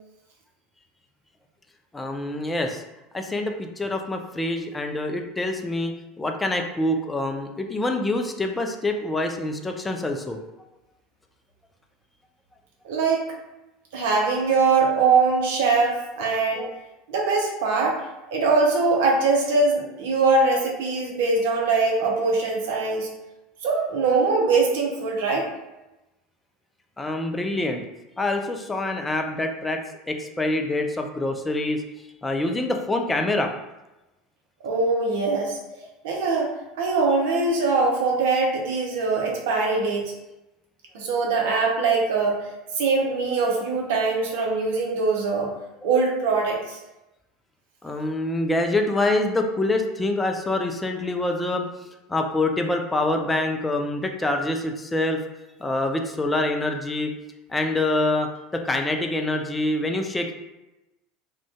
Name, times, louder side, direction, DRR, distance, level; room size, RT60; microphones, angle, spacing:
voice 1, 1.9-2.8 3.1-10.4 16.5-16.7 27.0-27.8 28.2-29.8 30.1-31.8 32.2-33.5 47.8-51.7 52.1-55.2 55.6-57.1 57.5-58.3 58.6-60.3, left 2 dB, 15° left, 3 dB, 0.4 m, -25 dB
voice 2, 12.8-13.3 13.9-16.7 17.1-18.0 18.3-23.1 23.6-25.5 34.6-35.6 36.0-40.1 40.9-42.5 42.7-45.5 45.8-46.8, right 4 dB, 65° right, -1 dB, 0.6 m, -22 dB
2.5 x 2.2 x 3.3 m, 0.98 s
figure-of-eight pair, 70°, 0 cm